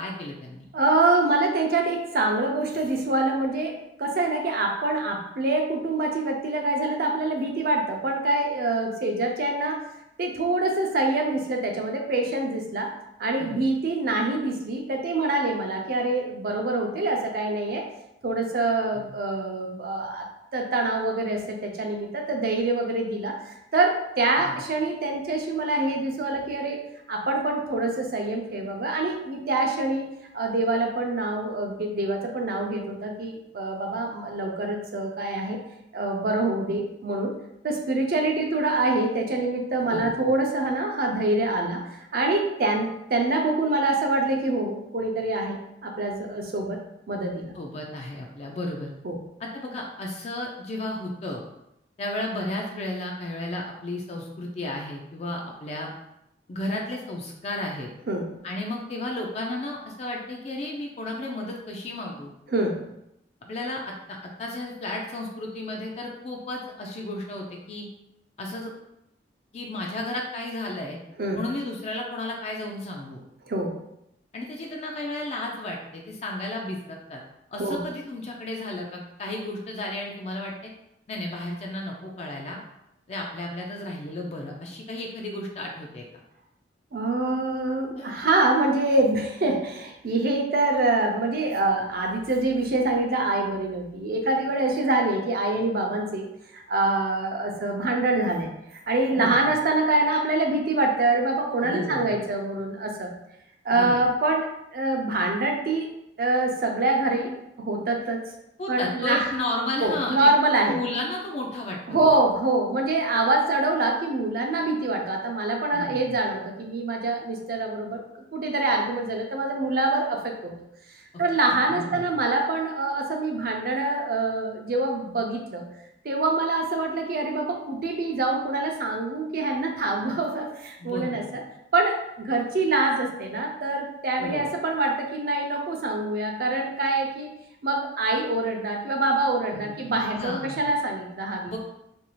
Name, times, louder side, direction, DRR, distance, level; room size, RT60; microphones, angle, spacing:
voice 1, 0.0-0.7 13.4-13.6 19.0-19.1 24.4-24.5 39.9-40.1 47.5-48.9 49.4-51.4 52.0-55.9 56.5-57.9 58.4-62.3 63.4-63.8 64.1-67.9 68.4-68.7 69.5-71.0 71.3-73.2 74.3-77.2 77.5-80.5 81.1-82.6 83.1-86.0 87.9-88.2 99.1-99.6 101.6-102.2 103.7-104.0 108.6-110.3 110.6-112.1 115.7-116.2 121.7-122.0 130.8-131.2 134.2-134.5 139.5-140.7 141.5-141.6, left 1 dB, 40° left, 0 dB, 0.3 m, -33 dB
voice 2, 0.7-9.8 10.2-12.9 13.2-17.8 18.2-20.3 20.5-26.8 27.1-35.6 35.9-37.3 37.6-46.8 47.1-47.5 49.0-49.2 58.1-58.3 62.5-62.8 71.2-71.4 73.4-73.7 77.6-77.8 86.9-96.2 96.5-98.5 98.9-103.1 103.6-105.9 106.2-107.3 107.6-108.2 108.7-109.3 109.8-110.8 111.9-118.0 118.3-120.5 121.2-125.6 126.0-131.4 131.7-137.3 137.6-141.5, right 2 dB, 55° right, 2 dB, 0.5 m, -25 dB
2.6 x 2.3 x 3.0 m, 0.83 s
head